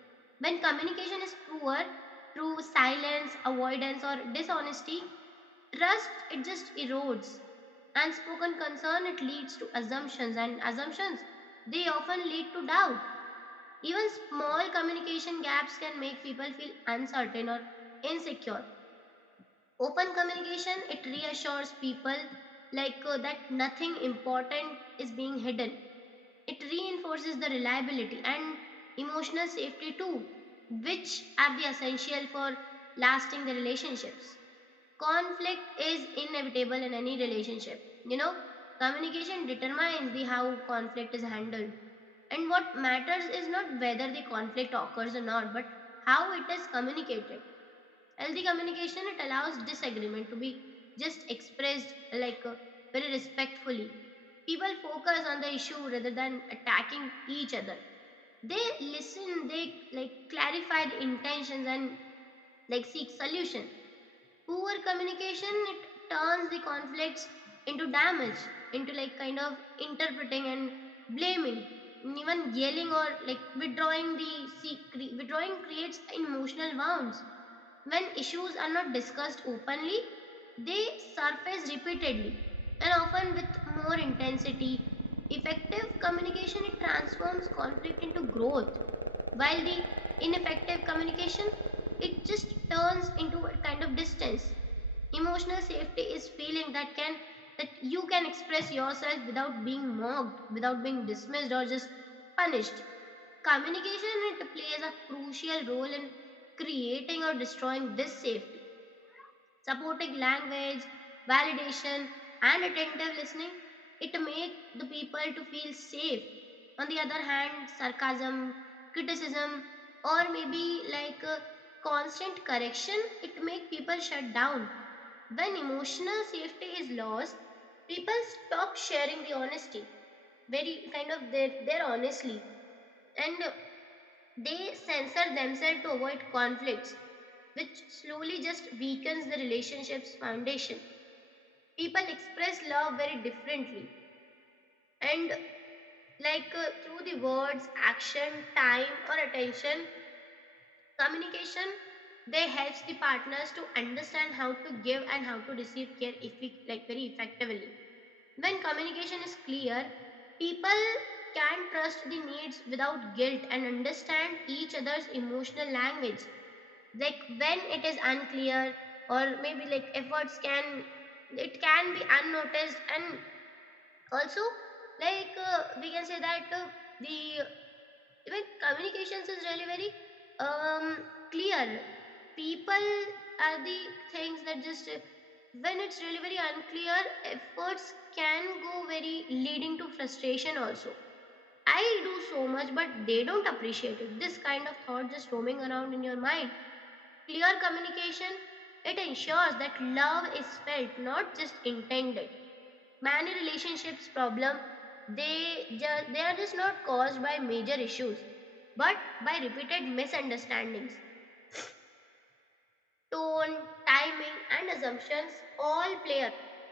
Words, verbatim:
When communication is poor through silence, avoidance, or dishonesty, trust it just erodes. Unspoken concern it leads to assumptions, and assumptions they often lead to doubt. Even small communication gaps can make people feel uncertain or insecure. Open communication it reassures people like uh, that nothing important is being hidden. It reinforces the reliability and emotional safety too, which are the essential for lasting the relationships. Conflict is inevitable in any relationship. You know, communication determines the how conflict is handled. And what matters is not whether the conflict occurs or not, but how it is communicated. Healthy communication it allows disagreement to be just expressed like uh, very respectfully. People focus on the issue rather than attacking each other. They listen, they like clarify the intentions and like seek solution. Poor communication it turns the conflicts into damage, into like kind of interpreting and blaming. Even yelling or like withdrawing the see, cre- withdrawing creates emotional wounds. When issues are not discussed openly, they surface repeatedly and often with more intensity. Effective communication it transforms conflict into growth, while the ineffective communication it just turns into a kind of distance. Emotional safety is feeling that can that you can express yourself without being mocked, without being dismissed or just punished. Communication it plays a crucial role in creating or destroying this safety. Supporting language, validation, and attentive listening, it make the people to feel safe. On the other hand, sarcasm, criticism, or maybe like uh, constant correction, it make people shut down. When emotional safety is lost, people stop sharing the honesty, very kind of their, their honestly, and they censor themselves to avoid conflicts, which slowly just weakens the relationship's foundation. People express love very differently, and like uh, through the words, action, time, or attention, communication they helps the partners to understand how to give and how to receive care effi- like very effectively. When communication is clear, people can trust the needs without guilt and understand each other's emotional language. Like when it is unclear or maybe like efforts can it can be unnoticed, and also like uh, we can say that uh, the even communications is really very um clear. People are the things that just uh, when it's really very unclear, efforts can go very leading to frustration also. I do so much but they don't appreciate it, this kind of thought just roaming around in your mind. Clear communication it ensures that love is felt, not just intended. Many relationships problem they just they are just not caused by major issues, but by repeated misunderstandings. Tone, timing, and assumptions all play a role.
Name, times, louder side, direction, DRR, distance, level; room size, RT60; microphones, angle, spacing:
voice 1, 0.4-2.0 2.4-5.1 5.7-7.4 7.9-11.2 11.7-13.0 13.8-17.6 18.0-18.7 19.8-22.3 22.7-25.8 26.5-28.6 29.0-30.3 30.7-32.6 33.0-34.4 35.0-37.8 38.0-38.4 38.8-41.8 42.3-45.7 46.0-47.4 48.2-50.6 51.0-52.6 52.9-53.9 54.5-57.8 58.4-62.0 62.7-63.7 64.5-67.3 67.7-70.8 71.1-71.7 72.0-77.2 77.9-80.1 80.6-82.4 82.8-84.8 85.3-88.7 89.3-89.9 90.2-91.6 92.0-94.5 95.1-97.2 97.6-102.1 102.4-102.8 103.4-106.1 106.6-108.6 109.1-109.3 109.7-110.9 111.3-112.1 112.4-113.6 114.0-116.3 116.8-118.5 118.9-119.6 120.0-121.5 121.8-124.7 125.3-127.3 127.9-129.9 130.5-132.5 133.1-133.6 134.4-136.9 137.6-140.8 141.8-143.9 145.0-145.4 146.2-149.9 151.0-151.8 152.3-157.7 158.4-159.9 160.4-161.1 161.3-166.3 166.9-168.8 169.1-170.9 171.3-173.2 174.1-174.6 175.0-176.7 177.0-177.5 178.3-180.0 180.4-181.1 181.3-181.9 182.4-185.1 185.5-191.0 191.7-196.5 197.3-198.5 198.8-202.3 203.0-204.6 205.1-208.2 208.8-211.0 211.5-211.7 213.1-216.3, left 2 dB, 5° left, 10 dB, 0.4 m, -34 dB
sound 1, 81.9-95.9, right 1 dB, 85° right, 0.3 m, -33 dB
20.5 x 15.0 x 2.5 m, 2.9 s
figure-of-eight pair, 90°, 0 cm